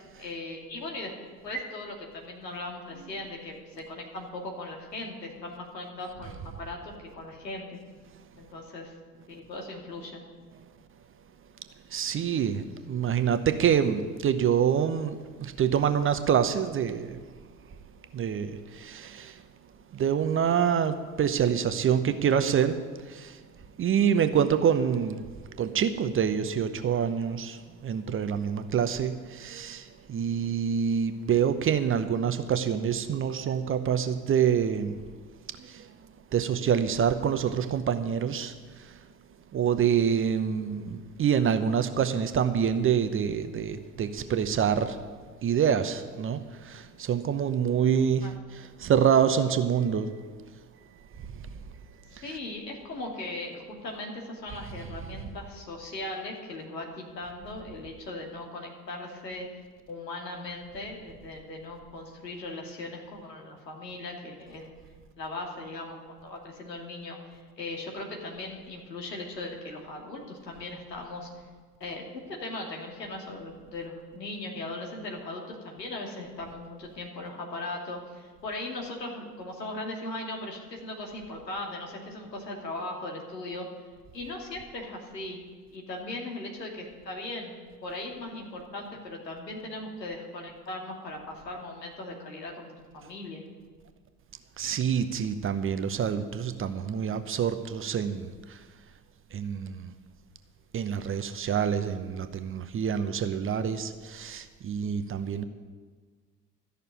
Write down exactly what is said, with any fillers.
Eh, y bueno, y después todo lo que también hablábamos recién, de que se conectan poco con la gente, están más conectados con los aparatos que con la gente. Entonces, sí, todo eso influye. Sí, imagínate que, que yo estoy tomando unas clases de, de, de una especialización que quiero hacer y me encuentro con, con chicos de dieciocho años dentro de la misma clase y veo que en algunas ocasiones no son capaces de, de socializar con los otros compañeros o de, y en algunas ocasiones también de, de, de, de expresar ideas, ¿no? Son como muy cerrados en su mundo. Sí, es como que justamente esas son las herramientas sociales que les va quitando el hecho de no conectarse humanamente, de, de no construir relaciones con la familia, que es la base, digamos, cuando va creciendo el niño. Eh, yo creo que también influye el hecho de que los adultos también estamos, eh, este tema de la tecnología no es solo de los niños y adolescentes, los adultos también a veces estamos mucho tiempo en los aparatos. Por ahí nosotros, como somos grandes, decimos, ay no, pero yo estoy haciendo cosas importantes, no sé, estoy haciendo cosas del trabajo, del estudio, y no siempre es así. Y también es el hecho de que está bien, por ahí es más importante, pero también tenemos que desconectarnos para pasar momentos de calidad con nuestra familia. Sí, sí, también los adultos estamos muy absortos en, en, en las redes sociales, en la tecnología, en los celulares y también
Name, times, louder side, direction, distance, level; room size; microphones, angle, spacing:
voice 1, 0.2-1.1 1.4-7.8 8.4-8.9 9.3-10.2 48.2-48.3 52.2-59.5 59.9-64.7 65.2-66.0 66.2-71.3 71.8-83.7 84.1-85.4 85.7-87.5 87.8-93.4, left 2 dB, 80° left, 2.6 m, -38 dB
voice 2, 11.9-17.3 17.7-17.8 18.1-19.5 19.9-23.4 23.8-35.0 35.6-36.0 36.3-39.1 39.5-45.1 45.4-50.2 51.1-51.6 52.1-52.4 94.6-98.6 99.3-99.9 100.7-105.4, right 8 dB, 25° right, 0.8 m, -27 dB
13.5 x 6.7 x 9.4 m
figure-of-eight pair, 70°, 49 cm